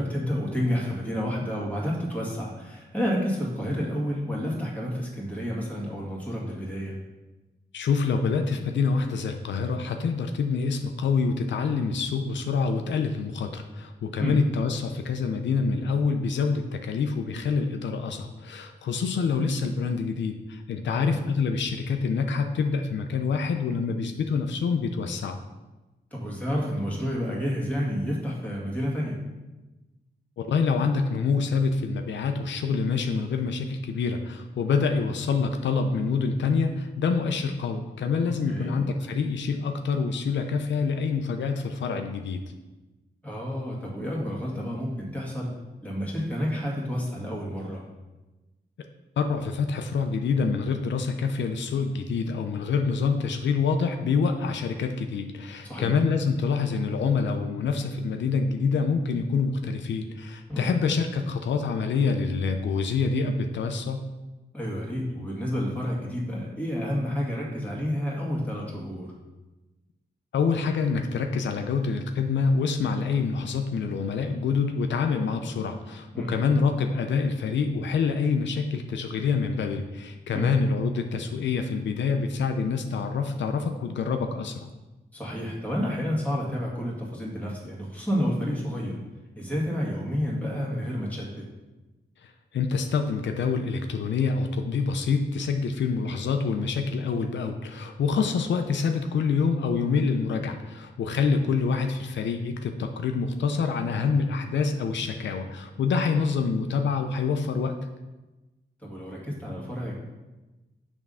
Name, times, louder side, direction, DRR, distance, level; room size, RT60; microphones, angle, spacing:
voice 1, 0.0-7.0 14.2-14.4 20.8-21.2 26.1-29.2 38.2-38.8 43.2-45.5 45.8-47.8 55.6-56.0 60.5-60.7 64.5-69.1 76.1-76.3 80.3-80.5 85.1-89.0 89.4-91.4 108.8-109.9, equal, 10° left, -4 dB, 2.1 m, -30 dB
voice 2, 7.7-25.4 30.4-42.4 49.2-64.0 70.3-84.6 92.2-107.9, left 5 dB, 85° left, 5 dB, 0.5 m, -26 dB
7.1 x 3.5 x 5.5 m, 1.1 s
wide cardioid pair, 95°, 18 cm